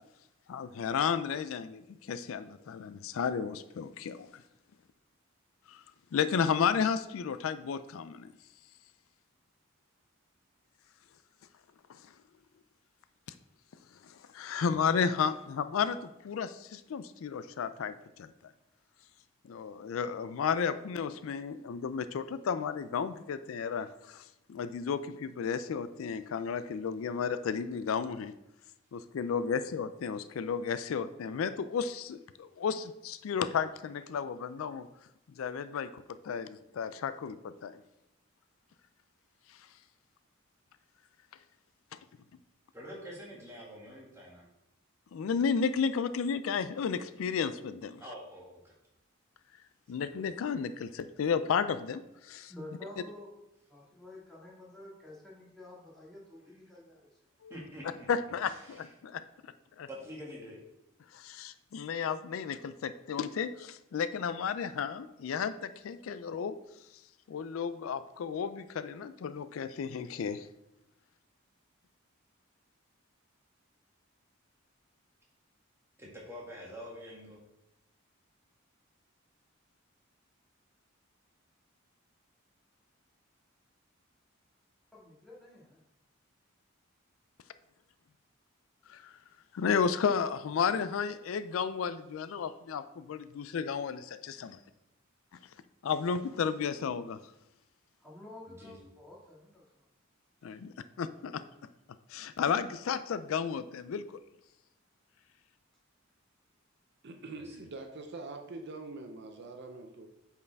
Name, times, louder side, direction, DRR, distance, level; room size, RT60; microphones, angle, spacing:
voice 1, 0.5-4.4 5.7-5.8 6.1-8.3 11.9-12.1 14.0-16.0 16.2-18.3 19.4-28.3 28.9-34.9 35.4-37.8 45.1-48.0 49.9-52.5 57.4-57.5 58.1-58.9 61.1-66.6 67.3-70.5 88.9-89.1 89.5-94.6 95.8-97.2 100.4-101.4 102.1-104.2, left 6 dB, 75° left, 13 dB, 0.4 m, -33 dB
voice 2, 42.7-44.4 48.0-48.7 50.0-50.1 57.5-58.1 58.4-58.9 59.9-60.6 76.0-77.4 98.5-98.8 107.4-107.7, equal, 15° right, -3 dB, 1.8 m, -46 dB
voice 3, 52.5-53.3 53.7-57.1 84.9-85.8 94.4-94.7 98.0-99.9, left 1 dB, ahead, -7 dB, 2.1 m, -50 dB
voice 4, 107.0-110.1, right 3 dB, 55° right, 6 dB, 0.6 m, -44 dB
8.3 x 4.7 x 3.5 m, 0.89 s
head